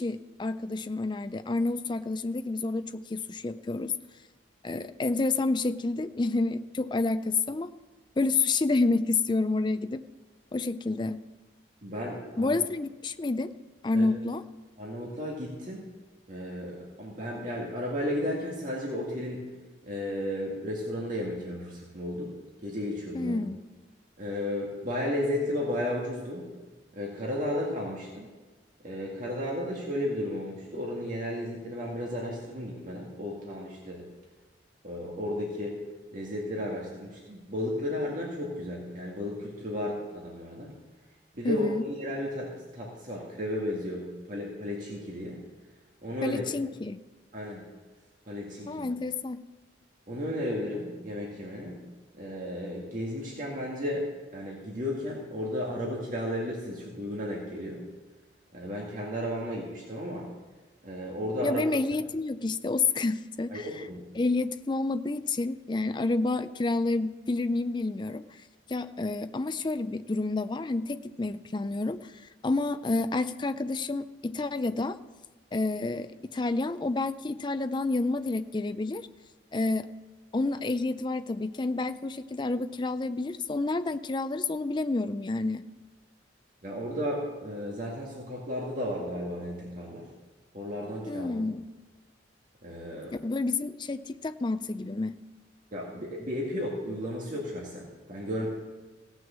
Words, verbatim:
sushi arkadaşım önerdi. Arnavut arkadaşım dedi ki biz orada çok iyi sushi yapıyoruz. Ee, enteresan bir şekilde yani çok alakasız ama böyle sushi de yemek istiyorum oraya gidip. O şekilde. Ben Bu arada sen gitmiş miydin Evet. Arnavutluğa? Arnavutluğa gittim. Ee, ama ben yani arabayla giderken sadece bir otelin e, restoranında yemek yeme fırsatım oldu. Gece geçirdim orada. Hmm. Ee, baya lezzetli ve baya ucuzdu. Ee, Karadağ'da kalmıştım. Ee, Karadağ'da da şöyle bir durum olmuştu. Oranın yerel lezzetlerini ben biraz araştırdım gitmeden. Old Town işte e, oradaki lezzetleri araştırmıştım. Balıkları harbiden çok güzel. Yani balık kültürü var adamlarda. Bir Hı de hı. oranın yerel bir tat- tatlısı var. Kreve benziyor. Pale, paleçinki diye. Onu öyle. Palacinki. Aynen. Paleçinki. Ha, enteresan. Onu önerebilirim yemek yemeni. Ee, gezmişken bence yani gidiyorken orada araba kiralayabilirsiniz. Çok uyguna denk geliyor. Yani ben kendi arabamla gitmiştim ama e, orada Ya benim araba ehliyetim yok işte, o sıkıntı. yok mu? Ehliyetim olmadığı için yani araba kiralayabilir miyim bilmiyorum. Ya e, ama şöyle bir durum da var. Hani tek gitmeyi planlıyorum. Ama e, erkek arkadaşım İtalya'da, e, İtalyan. O belki İtalya'dan yanıma direkt gelebilir. E, Onun ehliyeti var tabii ki. Hani belki o şekilde araba kiralayabiliriz. Onu nereden kiralarız onu bilemiyorum yani. Ya orada e, zaten sokaklarda da var galiba rent-a-car'lar. Oralardan kiralanıyor. Hmm. Ya böyle bizim şey TikTok mantığı gibi mi? Ya bir, bir app'i yok, uygulaması yok şahsen. Ben görmedim.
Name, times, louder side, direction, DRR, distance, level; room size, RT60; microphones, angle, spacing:
voice 1, 0.0-3.9 4.6-7.7 8.2-10.0 10.5-11.2 12.4-13.5 13.8-14.4 23.1-23.6 41.4-41.8 46.2-47.0 48.7-49.4 61.4-63.7 64.2-68.3 68.7-72.1 72.4-75.0 75.5-79.0 79.5-79.9 80.3-85.7 91.1-91.7 93.2-95.2, left 3 dB, 25° left, 12 dB, 0.4 m, -29 dB
voice 2, 11.8-12.6 13.9-14.1 14.8-15.8 16.3-19.5 19.9-22.3 22.6-23.3 24.2-26.5 27.0-28.3 28.8-34.1 34.8-35.8 36.1-40.7 41.4-45.4 46.0-46.4 47.3-47.6 48.3-48.9 50.1-51.8 52.1-57.8 58.5-60.3 60.8-61.6 63.5-64.0 86.6-90.1 90.5-91.3 92.6-93.1 95.7-98.5, left 1 dB, 45° right, -4 dB, 2.0 m, -34 dB
17.0 x 6.3 x 7.3 m, 1.3 s
head